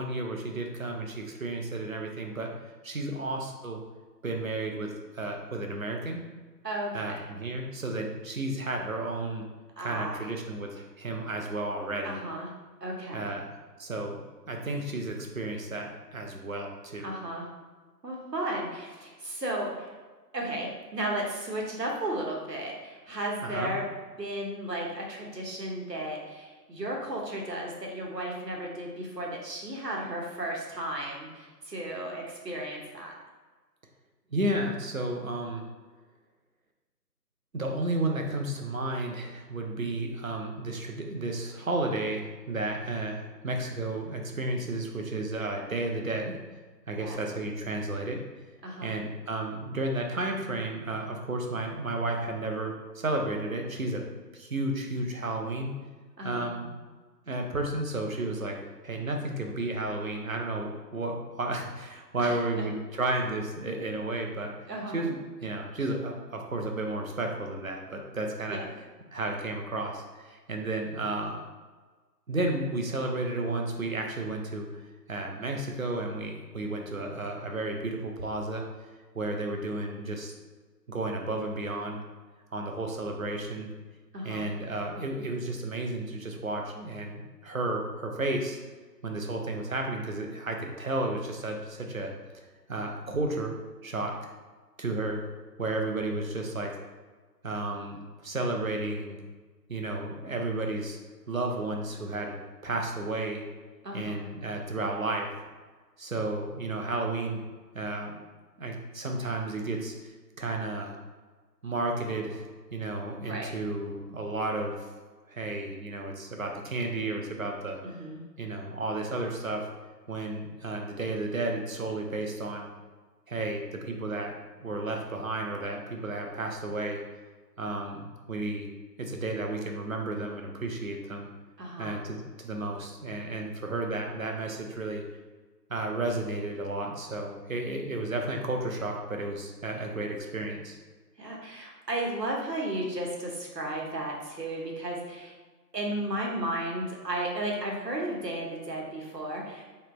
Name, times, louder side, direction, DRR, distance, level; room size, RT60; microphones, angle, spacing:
voice 1, 0.0-2.5 2.8-3.8 4.2-6.2 6.9-9.4 9.8-12.2 13.1-13.5 13.8-17.1 23.4-23.7 34.3-35.7 37.5-46.4 46.9-48.2 48.8-54.0 54.3-55.7 56.2-56.7 57.3-58.6 58.8-64.7 64.9-68.6 69.1-71.4 72.3-74.8 75.1-78.6 79.1-80.3 80.9-82.0 82.5-83.7 84.2-88.6 89.0-92.4 92.7-93.5 93.8-94.1 94.8-95.2 95.6-96.7 97.4-99.2 99.7-101.0 101.3-102.4 102.6-103.4 103.9-105.3 106.0-107.4 107.7-108.1 108.6-111.0 111.6-114.9 115.3-118.0 118.4-119.7 120.1-122.7 123.3-124.3 124.6-127.0 127.6-128.7 129.0-131.3 131.8-135.0 135.7-140.8, right 2 dB, 55° right, 2 dB, 0.7 m, -32 dB
voice 2, 6.6-7.2 9.8-10.2 12.0-12.5 12.8-13.3 17.0-17.5 18.0-19.9 20.3-23.9 24.2-33.1 47.0-47.2 48.6-48.9 56.2-56.5 62.2-62.6 64.7-65.0 68.5-68.6 84.1-84.5 103.8-104.3 113.2-113.5 117.8-118.2 131.6-132.0 141.2-145.3 145.7-149.6, right 1 dB, 75° right, -1 dB, 1.3 m, -34 dB
3.9 x 3.2 x 3.0 m, 1.3 s
figure-of-eight pair, 165°, 50 cm